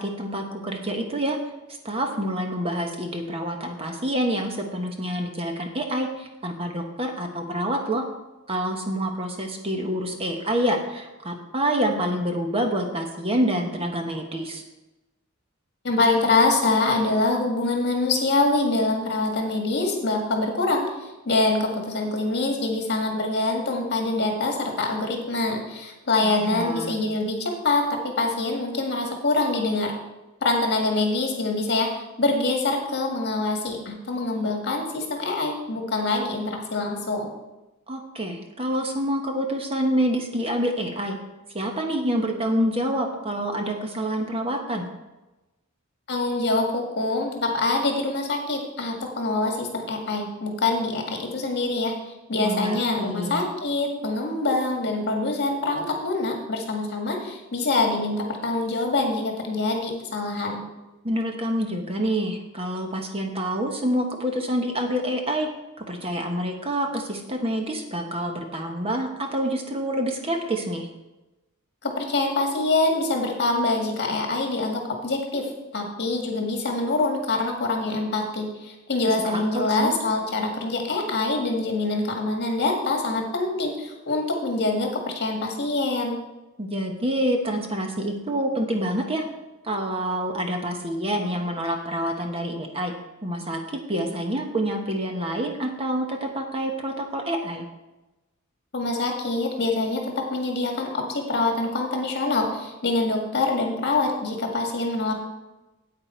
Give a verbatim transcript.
Di tempatku kerja itu ya, staf mulai membahas ide perawatan pasien yang sepenuhnya dijalankan A I tanpa dokter atau perawat loh. Kalau semua proses diurus A I ya, apa yang paling berubah buat pasien dan tenaga medis? Yang paling terasa adalah hubungan manusiawi dalam perawatan medis bakal berkurang dan keputusan klinis jadi sangat bergantung pada data serta algoritma. Pelayanan bisa Wah, jadi lebih cepat, tapi pasien mungkin merasa kurang didengar. Peran tenaga medis juga bisa ya bergeser ke mengawasi atau mengembangkan sistem A I, bukan lagi interaksi langsung. oke. Kalau semua keputusan medis diambil A I, siapa nih yang bertanggung jawab kalau ada kesalahan perawatan? Tanggung jawab hukum tetap ada di rumah sakit atau pengelola sistem A I, bukan di A I itu sendiri ya. Biasanya Mengerti. rumah sakit, pengembang, dan produsen perangkat lunak bersama-sama bisa diminta pertanggungjawaban jika terjadi kesalahan. Menurut kamu juga nih, kalau pasien tahu semua keputusan diambil A I, kepercayaan mereka ke sistem medis bakal bertambah atau justru lebih skeptis nih? Kepercayaan pasien bisa bertambah jika A I dianggap objektif, tapi juga bisa menurun karena kurangnya empati. Penjelasan yang Sepakat jelas sih. soal cara kerja A I dan jaminan keamanan data sangat penting untuk menjaga kepercayaan pasien. Jadi transparansi itu penting banget ya. Kalau ada pasien yang menolak perawatan dari A I, rumah sakit biasanya punya pilihan lain atau tetap pakai protokol A I? Rumah sakit biasanya tetap menyediakan opsi perawatan konvensional dengan dokter dan perawat jika pasien menolak.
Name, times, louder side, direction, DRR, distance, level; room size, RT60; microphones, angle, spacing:
voice 1, 0.0-1.4 1.8-8.0 8.5-14.6 26.2-27.0 37.9-41.2 41.5-44.9 52.4-53.4 61.0-65.5 65.8-70.9 79.2-79.9 86.6-89.2 89.6-92.9 93.2-97.6, equal, 25° right, 3 dB, 1.0 m, -27 dB
voice 2, 15.8-29.9 30.4-31.9 32.2-37.3 46.1-51.9 52.3-60.6 71.8-86.2 98.7-105.1, left 2 dB, 50° left, 2 dB, 1.9 m, -25 dB
9.0 x 8.7 x 4.4 m, 1.0 s
head